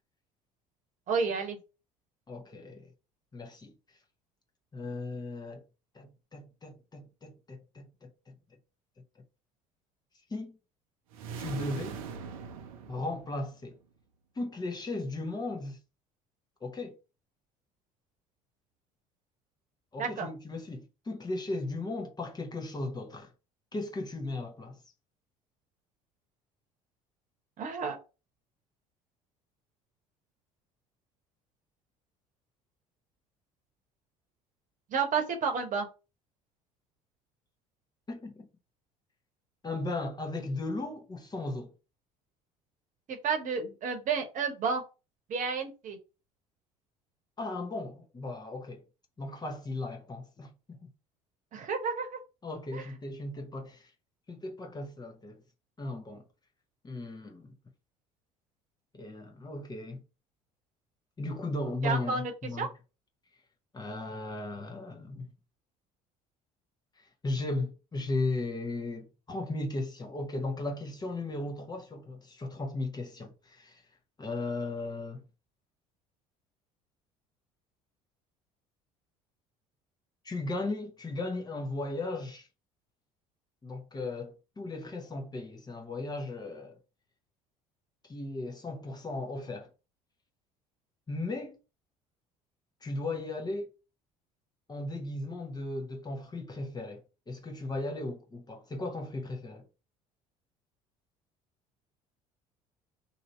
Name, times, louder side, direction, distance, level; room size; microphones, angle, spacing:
voice 1, 1.1-1.6 20.0-20.3 27.6-28.0 34.9-35.9 43.1-44.8 45.3-46.0 51.5-52.1 52.7-52.8 61.8-62.3 62.6-62.7, right 5 dB, 45° right, 1.1 m, -31 dB
voice 2, 2.3-2.9 3.3-3.7 4.7-5.6 5.9-8.3 10.3-10.6 11.4-12.0 12.9-13.8 14.4-15.8 16.6-17.0 19.9-23.3 23.7-24.8 38.1-38.5 39.6-41.7 47.4-48.8 49.2-50.9 52.4-53.9 54.3-55.4 55.8-56.2 56.8-57.5 58.9-60.0 61.2-62.7 63.7-65.3 67.0-73.8 74.2-75.2 80.2-82.5 83.6-86.8 88.0-89.7 91.1-91.6 92.8-93.7 94.7-99.6, left 2 dB, 20° left, 0.9 m, -36 dB
sound 1, 11.1-13.7, right 6 dB, 75° right, 0.6 m, -41 dB
2.8 x 2.7 x 4.2 m
hypercardioid pair, 60°, 18 cm